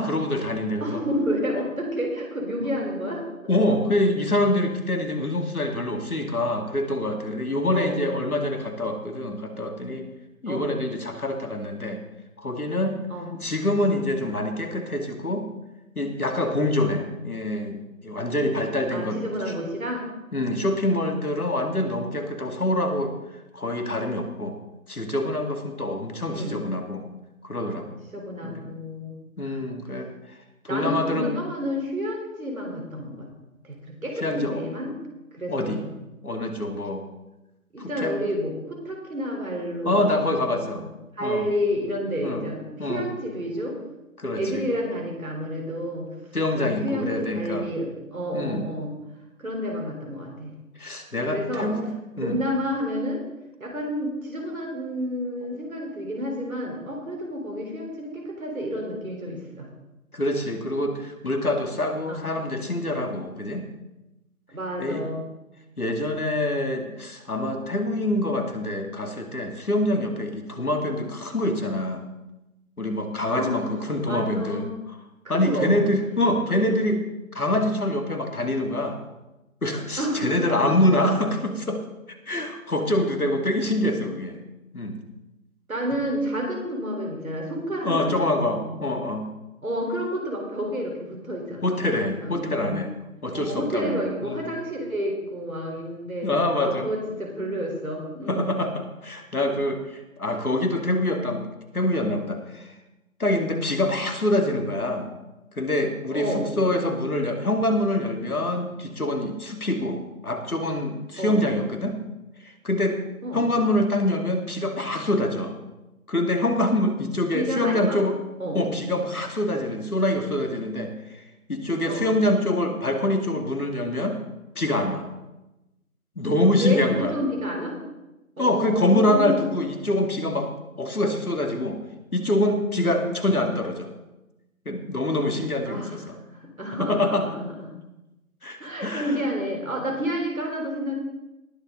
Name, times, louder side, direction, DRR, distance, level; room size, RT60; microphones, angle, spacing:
voice 1, 0.0-1.0 3.5-10.1 10.4-12.0 12.4-13.0 13.3-15.5 16.0-19.2 20.3-23.1 23.5-24.6 24.9-27.1 27.4-28.0 28.4-28.6 29.4-30.1 30.6-31.3 34.2-34.6 35.5-35.8 36.2-37.0 37.8-38.1 39.9-40.8 41.2-41.5 42.2-42.5 42.8-43.1 44.2-44.6 46.3-47.7 48.3-48.6 50.8-52.4 60.1-63.7 64.8-65.1 65.8-72.1 72.8-75.0 75.3-77.0 77.3-79.0 79.6-81.8 82.1-84.4 84.7-85.0 87.8-89.3 91.6-92.9 93.2-94.5 96.2-96.9 98.3-101.5 101.7-102.7 103.2-105.1 105.5-110.0 110.2-112.0 112.4-113.0 113.3-115.5 116.1-118.2 118.5-121.2 121.5-124.2 124.6-125.1 126.2-127.1 128.4-130.5 130.8-131.8 132.1-133.9 134.7-136.2 136.7-137.3 138.4-139.2, left 1 dB, 85° left, 5 dB, 2.2 m, -25 dB
voice 2, 0.8-3.2 7.7-8.0 10.5-10.7 13.1-13.3 18.9-20.1 26.3-26.6 28.1-29.2 29.4-29.6 30.7-33.3 33.6-34.9 35.3-35.9 37.7-40.9 41.2-43.8 44.4-46.1 46.6-48.9 49.4-50.5 51.3-51.7 52.2-53.2 53.6-59.6 62.1-62.2 64.5-65.3 73.3-73.7 74.0-74.8 75.2-75.7 76.5-76.6 80.0-81.0 85.7-88.8 89.6-91.9 92.2-92.8 93.3-96.3 96.6-98.5 100.3-100.4 106.1-106.5 111.2-111.3 113.2-113.4 117.3-118.0 118.4-118.6 121.8-122.1 126.6-127.8 128.4-129.5 132.9-133.0 135.6-136.0 136.3-137.5 138.6-140.9, equal, 70° right, 1 dB, 3.9 m, -30 dB
19.0 x 7.5 x 3.8 m, 0.98 s
figure-of-eight pair, 165°, 43 cm